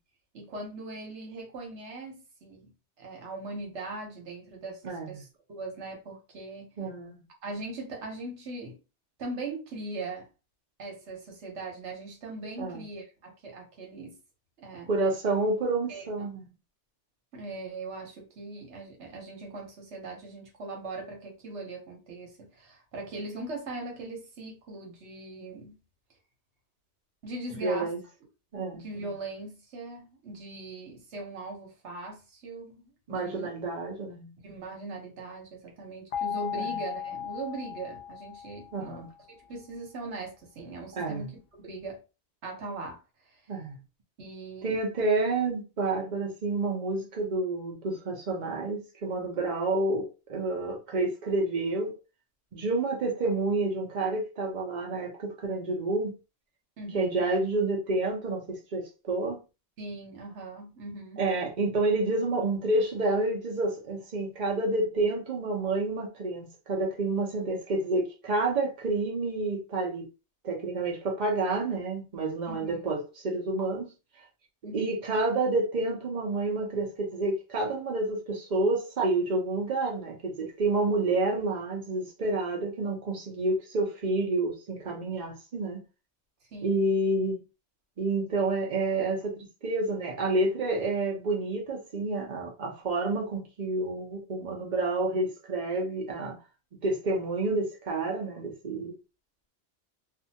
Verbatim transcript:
E quando ele reconhece é, a humanidade dentro dessas É, pessoas, né? Porque é, a gente, a gente também cria essa sociedade, né? A gente também é. cria aque- aqueles. é, Por ação ou por omissão, né? é, eu acho que a, a gente, enquanto sociedade, a gente colabora para que aquilo ali aconteça, para que eles nunca saiam daquele ciclo de, de De desgraça, violência. É. de violência, de ser um alvo fácil, de, Marginalidade, né? de marginalidade, exatamente, que os obriga, É. né? Os obriga. A gente, não, Aham. a gente precisa ser honesto, assim, é um sistema É. que nos obriga a estar lá. É. Tem E até, Bárbara, assim, uma música do, dos Racionais que o Mano Brown ah, reescreveu de uma testemunha de um cara que estava lá na época do Carandiru, que é uhum, Diário de um Detento, não sei se tu já escutou. sim, aham, uhum, É, então ele diz uma- um trecho dela, ele diz as- assim, cada detento uma mãe uma crença, cada crime uma sentença. Quer dizer que cada crime está ali tecnicamente para pagar, né? Mas não é um uhum, depósito de seres humanos. E uhum, cada detento uma mãe uma crença. Quer dizer que cada uma dessas pessoas saiu de algum lugar, né? Quer dizer que tem uma mulher lá desesperada que não conseguiu que seu filho se encaminhasse, né? sim, E e então é, é essa tristeza, né? A letra é bonita, assim, a, a forma com que o, o Mano Brown reescreve a, o testemunho desse cara, né? Desse,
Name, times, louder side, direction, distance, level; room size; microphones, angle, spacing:
voice 1, 0.3-2.7 3.0-6.7 7.4-8.8 9.2-10.3 10.8-14.2 14.6-14.9 15.9-16.3 17.3-25.7 27.2-27.9 28.7-33.5 34.4-39.1 39.5-42.0 42.4-43.0 44.2-44.8 56.8-57.3 59.8-61.2 72.5-72.8 74.6-75.0 86.5-86.9, right 2 dB, 75° right, 1.2 m, -40 dB
voice 2, 4.8-5.2 6.8-7.1 12.6-12.8 14.9-16.5 27.6-28.0 28.5-28.8 33.1-34.3 36.7-36.8 38.7-39.1 41.0-41.3 43.5-43.8 44.6-51.9 52.5-56.1 56.9-59.4 61.2-70.1 70.4-73.9 74.7-85.8 86.6-87.4 88.0-96.4 96.7-99.0, right 2 dB, 45° right, 0.9 m, -29 dB
Crystal glass, 36.1-39.1, left 9 dB, 65° left, 0.8 m, -36 dB
2.7 x 2.4 x 2.7 m
omnidirectional pair, 1.2 m